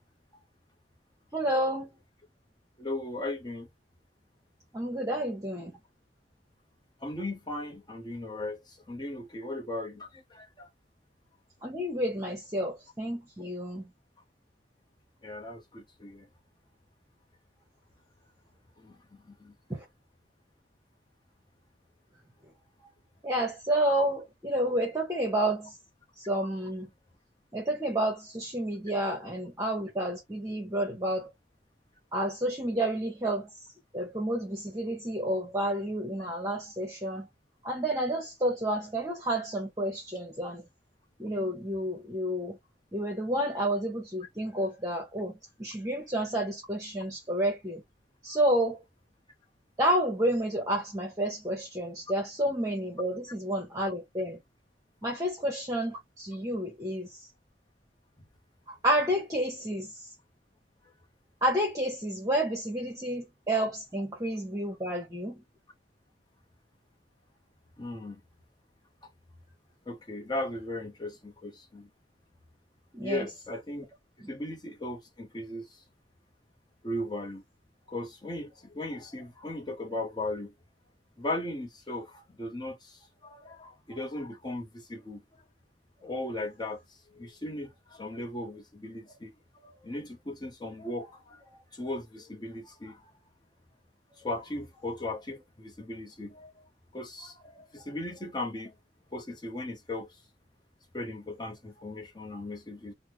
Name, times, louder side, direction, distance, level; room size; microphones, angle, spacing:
voice 1, 1.3-1.9 4.7-5.7 11.6-13.9 19.7-19.8 23.2-25.8 26.2-26.9 27.5-31.3 32.1-33.5 33.9-37.3 37.6-40.6 41.2-42.6 42.9-45.3 45.6-47.8 48.2-48.8 49.8-54.4 55.0-57.2 58.7-59.9 61.4-65.4 72.9-73.3 74.2-74.3, right 1 dB, 20° right, 1.0 m, -30 dB
voice 2, 2.8-3.7 7.0-10.7 15.2-16.3 18.8-19.5 67.8-68.2 69.9-71.9 73.0-73.9 74.3-75.7 76.8-77.4 77.9-80.5 81.2-85.2 86.0-86.8 87.1-89.3 89.6-91.4 91.7-93.1 94.2-96.5 96.9-98.7 99.1-100.1 100.9-102.9, left 1 dB, 25° left, 0.9 m, -37 dB
3.2 x 2.1 x 3.2 m
head